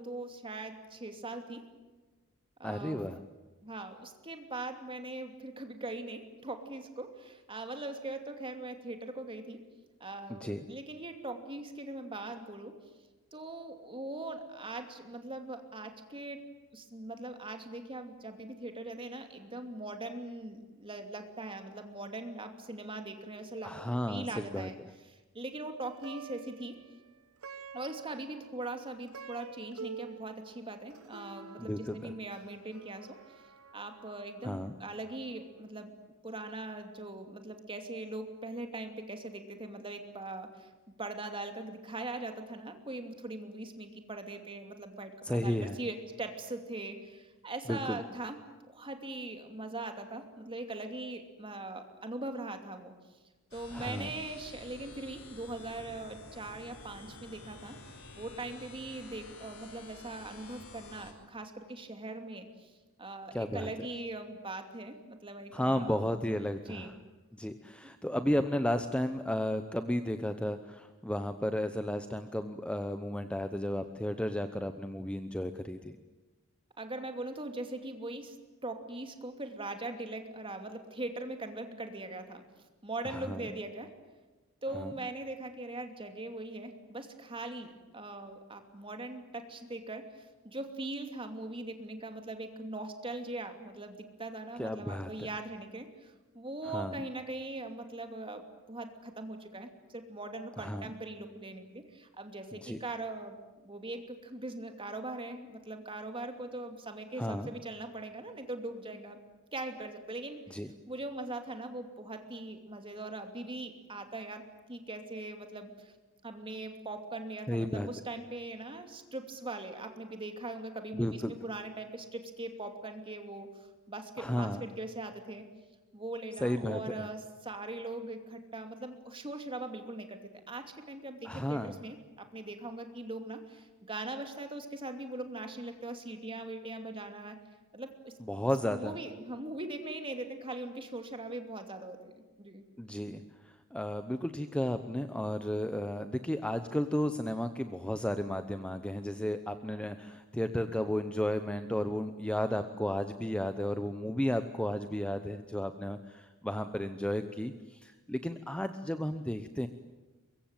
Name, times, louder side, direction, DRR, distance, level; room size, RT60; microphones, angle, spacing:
voice 1, 0.0-1.6 2.6-3.0 3.6-9.6 10.0-12.7 13.3-16.4 16.7-23.7 24.1-24.8 25.1-26.7 27.7-33.2 33.7-35.9 36.2-40.7 41.0-48.4 48.7-52.9 53.5-67.0 76.8-78.4 78.6-82.4 82.8-83.9 84.6-109.2 109.5-114.4 114.7-115.9 116.2-125.4 125.9-130.2 130.5-137.4 137.7-138.4 138.7-142.6, right 2 dB, 25° right, 6 dB, 2.7 m, -41 dB
voice 2, 2.6-3.2 10.3-10.6 23.6-24.7 31.6-32.1 34.4-34.7 45.2-45.8 47.7-48.0 53.7-54.1 63.3-63.7 65.5-66.9 67.3-75.9 83.0-83.5 84.7-84.9 94.6-95.3 96.7-96.9 100.6-100.9 102.6-102.8 107.2-107.5 110.5-110.7 117.5-117.9 120.9-121.4 124.2-124.6 126.4-127.0 131.2-131.8 138.2-138.9 142.8-159.7, left 1 dB, 5° left, 9 dB, 0.9 m, -33 dB
Plucked string instrument, 25.8-35.2, right 5 dB, 70° right, 1.4 m, -49 dB
sound 1, 53.5-61.1, left 3 dB, 70° left, 4.3 m, -51 dB
24.0 x 22.5 x 9.1 m, 1.2 s
head